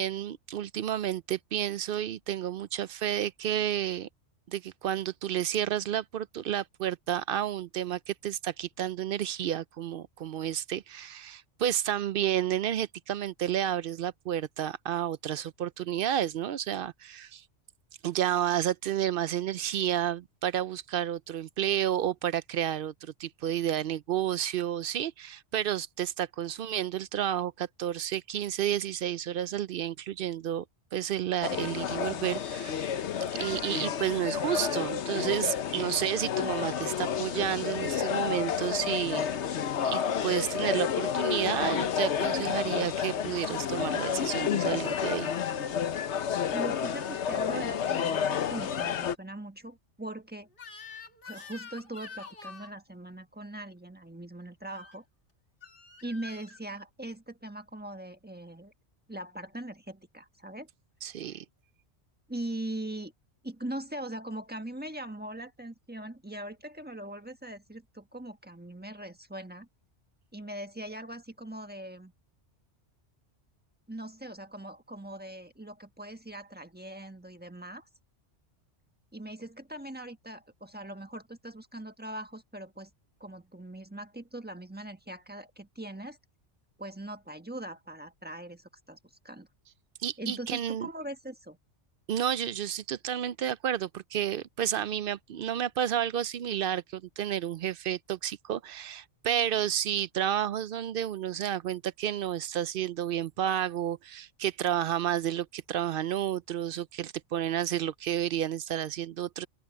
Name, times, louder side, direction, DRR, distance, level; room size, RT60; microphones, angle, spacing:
voice 1, 0.0-4.1 4.5-17.4 18.0-30.6 30.9-33.0 33.3-39.2 39.8-45.3 61.0-61.4 90.0-90.9 92.1-109.5, right 10 dB, 60° right, 0.6 m, -31 dB
sound 1, 31.4-49.1, left 8 dB, 75° left, 1.2 m, -30 dB
voice 2, 46.5-50.5 51.2-55.1 56.0-58.7 59.1-60.7 62.3-63.1 63.4-69.7 70.3-72.1 73.9-77.9 79.1-82.9 83.2-86.2 86.8-89.0 89.2-89.5 90.2-91.6, right 1 dB, 10° right, 1.4 m, -41 dB
Crying sobbing / Screech, 50.6-52.8 54.7-55.0 55.6-56.6, left 4 dB, 50° left, 2.0 m, -47 dB
open air
omnidirectional pair, 1.2 m